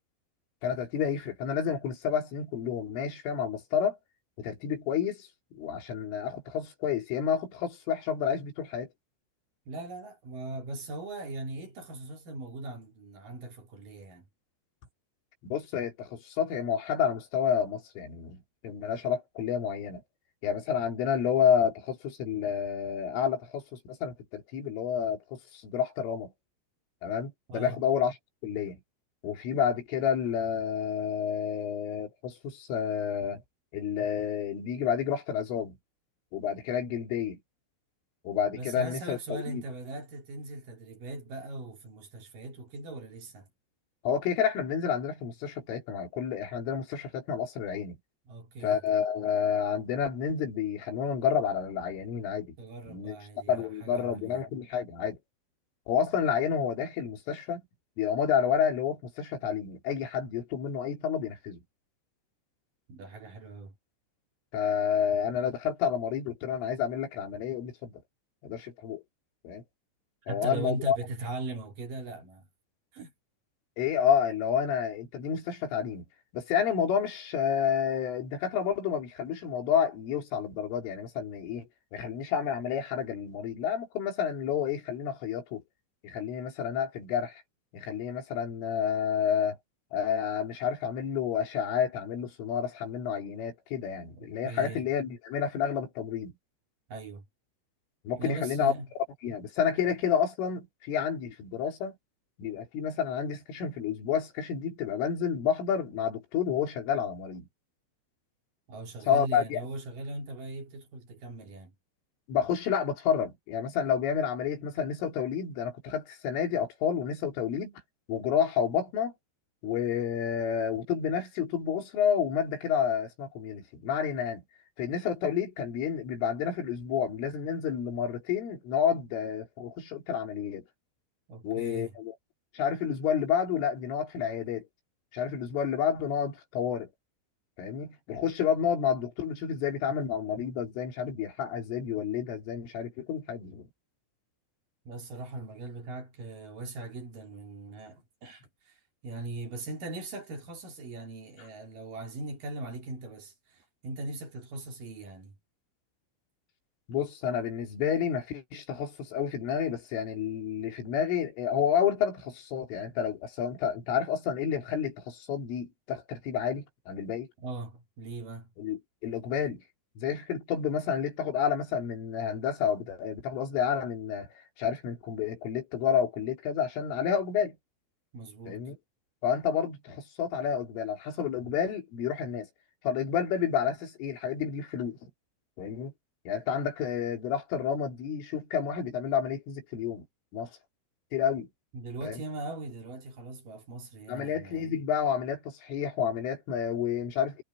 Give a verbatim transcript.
فانا ترتيبي هيفرق، فانا لازم اكون السبع سنين كلهم ماشي فاهم على المسطره وترتيبي كويس، وعشان اخد تخصص كويس، يا اما اخد تخصص وحش افضل عايش بيه طول حياتي. لا لا لا ما- بس هو يعني ايه التخصصات الموجودة عند عندك في الكلية يعني؟ بص، هي التخصصات هي موحده على مستوى مصر يعني، ملهاش علاقه بكليه معينه. يعني مثلا عندنا اللي هو تخصص ال- اعلى تخصص مثلا في الترتيب اللي هو تخصص جراحه الرمد. تمام، ده اه. بياخد اول عشرة في الكليه. وفي بعد كده ال- تخصص آه، ال- اللي بيجي بعديه جراحه العظام، وبعد كده الجلديه، وبعد بس كده عايز النساء اسألك سؤال، انت والتوليد. بدأت تنزل تدريبات بقى وفي المستشفيات وكده ولا لسه؟ هو كده كده احنا بننزل عندنا في المستشفى بتاعتنا، مع كل احنا عندنا المستشفى بتاعتنا القصر العيني. اوكي. فعندنا بننزل بيخلونا نجرب على العيانين عادي، تجرب بقى نشتغل يعني حاجة ونجرب ونعمل عملية. كل حاجه عادي. هو اصلا العيان وهو داخل المستشفى بيبقى ماضي على ورقه اللي هو في مستشفى تعليمي، اي حد يطلب منه اي طلب ينفذه. ده حاجة حلوة أوي. فانا لو دخلت على مريض وقلت له انا عايز اعمل لك العمليه يقول لي اتفضل، ما يقدرش يفتح بقه. فاهم؟ هو حتى آه لو انت الموضوع بتتعلم او كده لا ما. ايه، اه اللي هو انا انت دي مستشفى تعليمي. بس يعني الموضوع مش آه، الدكاتره برضو ما بيخلوش الموضوع يوسع للدرجه دي، يعني مثلا ايه ما يخلينيش اعمل عمليه حرجه للمريض، لا ممكن مثلا اللي هو ايه يخليني اخيطه، يخليني مثلا اقفل جرح، يخليني مثلا آه، آه، مش عارف اعمل له اشعاعات، اعمل له سونار، اسحب منه عينات كده، يعني اللي هي الحاجات اللي اوكي. هي اللي بنعملها في الاغلب التمريض. ايوه. ممكن لا بس. يخليني اقعد فيها، بس انا كده كده اصلا في عندي في الدراسه بيبقى في مثلا عندي سكاشن في الاسبوع، السكاشن دي بتبقى بنزل بحضر مع دكتور وهو شغال على مريض. او سواء شغال بقى يعني، بي... هو شغال وانت بقى ايه بتدخل تكمل يعني؟ بخش لا بتفرج، يعني مثلا لو بيعمل عمليه مثلا نساء وتوليد، انا كنت خدت السنه دي اطفال ونساء وتوليد وجراحه وبطنه و... وطب نفسي وطب اسره وماده كده اسمها كوميونتي، ما علينا يعني. في النساء والتوليد كان بين... بيبقى عندنا في الاسبوع لازم ننزل مرتين نقعد آه، نخش اوضه العمليات. اوكي. ومش عارف الاسبوع اللي بعده لا دي نقعد في العيادات، مش عارف الاسبوع اللي بعده نقعد في الطوارئ. فاهمني؟ بنخش بقى بنقعد مع الدكتور بنشوف ازاي بيتعامل مع المريضه، ازاي مش عارف بيلحقها، ازاي بيولدها، ازاي مش عارف ايه كل الحاجات دي. بس الصراحة المجال بتاعك آه، واسع جدا من يعني. بس انت نفسك تتخصص ايه يعني؟ آه، لو عايزين نتكلم عليك انت بس، انت نفسك تتخصص ايه يعني؟ بص انا بالنسبه لي مفيش تخصص قوي في دماغي، بس يعني اللي في دماغي هو اول ثلاث تخصصات. يعني انت لو اصلا انت انت عارف اصلا ايه اللي مخلي التخصصات دي تاخد ترتيب عالي عن الباقي؟ اه ليه بقى؟ ال- الاقبال. زي فكره الطب مثلا ليه بتاخد اعلى مثلا من هندسه، او بت- بتاخد قصدي اعلى من مش عارف من كم- كليه تجاره او كليه كذا عشان عليها اقبال. مظبوط. فاهمني؟ فانت برضو التخصصات عليها اقبال، على حسب الاقبال بيروح الناس. فالاقبال ده بيبقى على اساس ايه؟ الحاجات دي بتجيب فلوس. فاهمني؟ يعني انت عندك آه، جراحه الرمد دي، شوف كام واحد بيتعمل له عمليه نزك في اليوم في مصر، كتير قوي. دلوقتي فاهم؟ ياما قوي، دلوقتي خلاص بقى في مصر يعني عمليات ال- ليزك بقى، وعمليات تصحيح، وعمليات م- ومش عارف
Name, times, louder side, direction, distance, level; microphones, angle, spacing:
voice 1, 0.6-4.0 4.4-5.2 5.5-8.9 15.4-20.0 20.4-26.3 27.0-28.2 28.4-28.8 29.2-33.4 33.7-35.8 36.3-37.4 38.3-39.6 44.0-48.0 48.6-52.5 52.9-53.2 53.5-55.2 55.9-57.6 58.0-61.6 64.5-67.9 68.4-69.0 69.4-69.6 70.3-71.0 73.8-76.0 76.3-85.6 86.0-87.4 87.7-89.6 89.9-96.3 98.1-98.7 99.2-102.0 102.4-107.5 109.1-109.6 112.3-117.8 118.1-119.1 119.6-124.4 124.8-130.6 131.4-132.1 132.5-134.7 135.1-136.9 137.6-143.7 156.9-167.3 168.6-169.6 170.0-174.3 174.6-177.5 178.5-178.8 179.2-182.5 182.8-185.0 185.6-185.9 186.3-190.0 190.3-190.5 191.1-191.5 192.0-192.2 194.1-197.4, left 8 dB, 85° left, 6.1 m, -30 dB
voice 2, 9.7-14.2 27.5-27.8 38.5-43.5 48.3-48.8 52.6-54.4 62.9-63.7 70.3-72.5 72.9-73.1 94.1-94.8 96.9-97.2 98.2-98.9 108.7-111.7 131.3-132.0 144.9-148.8 149.0-155.3 167.4-168.5 178.1-178.6 191.7-194.8, right 2 dB, 50° right, 4.1 m, -39 dB
omnidirectional pair, 5.6 m